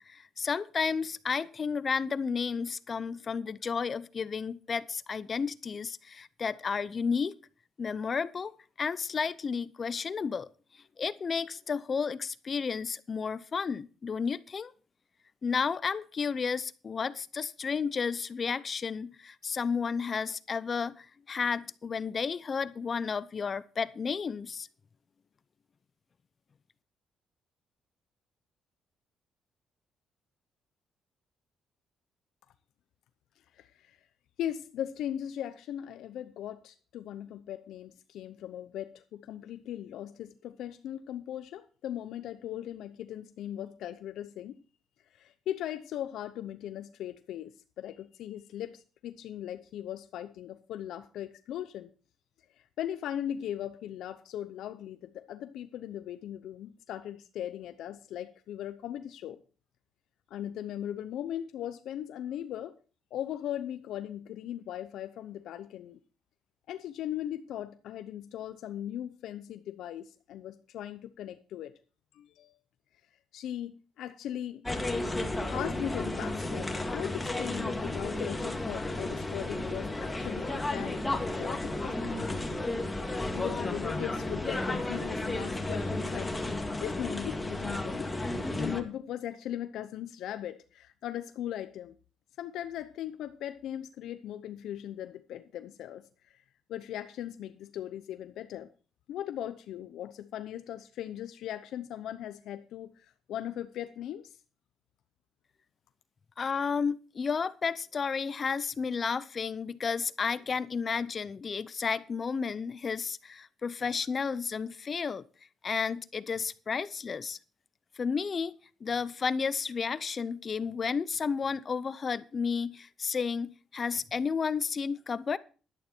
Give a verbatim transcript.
Sometimes I think random names come from the joy of giving pets identities that are unique, memorable, and slightly questionable. It makes the whole experience more fun, don't you think? Now I'm curious, what's the strangest reaction someone has ever had when they heard one of your pet names? Yes, the strangest reaction I ever got to one of my pet names came from a vet who completely lost his professional composure the moment I told him my kitten's name was Calculator Singh. He tried so hard to maintain a straight face, but I could see his lips twitching like he was fighting a full laughter explosion. When he finally gave up, he laughed so loudly that the other people in the waiting room started staring at us like we were a comedy show. Another memorable moment was when a neighbor overheard me calling green Wi Fi from the balcony, and she genuinely thought I had installed some new fancy device and was trying to connect to it. She actually asked me very passionately how to explain how much I was thought I was calling it was actually a small the notebook was actually my cousin's rabbit, not a school item. Sometimes I think my pet names create more confusion than the pet themselves, but reactions make the stories even better. What about you? What's the funniest or strangest reaction someone has had to one of your pet names? Um, your pet story has me laughing because I can imagine the exact moment his professionalism failed, and it is priceless. For me, the funniest reaction came when someone overheard me saying, "Has anyone seen Cupboard?"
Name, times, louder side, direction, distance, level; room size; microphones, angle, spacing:
voice 1, 0.1-7.3 7.8-10.5 11.0-14.7 15.4-24.7 106.4-115.2 115.6-117.4 118.0-118.5 118.8-125.4, left 5 dB, 40° left, 0.6 m, -32 dB
voice 2, 33.6-34.0 34.4-44.6 45.2-51.9 52.8-59.4 60.3-62.8 63.1-66.0 66.7-71.7 72.1-72.5 73.3-74.6 75.5-82.4 83.0-86.3 86.8-88.1 88.5-91.9 92.4-96.1 96.7-98.7 99.1-102.9 103.3-104.3, left 11 dB, 80° left, 0.7 m, -39 dB
Binaural walk in Winchester, 74.7-88.8, left 2 dB, 15° left, 2.1 m, -33 dB
11.5 x 10.5 x 4.5 m
cardioid pair, 90°, 0 cm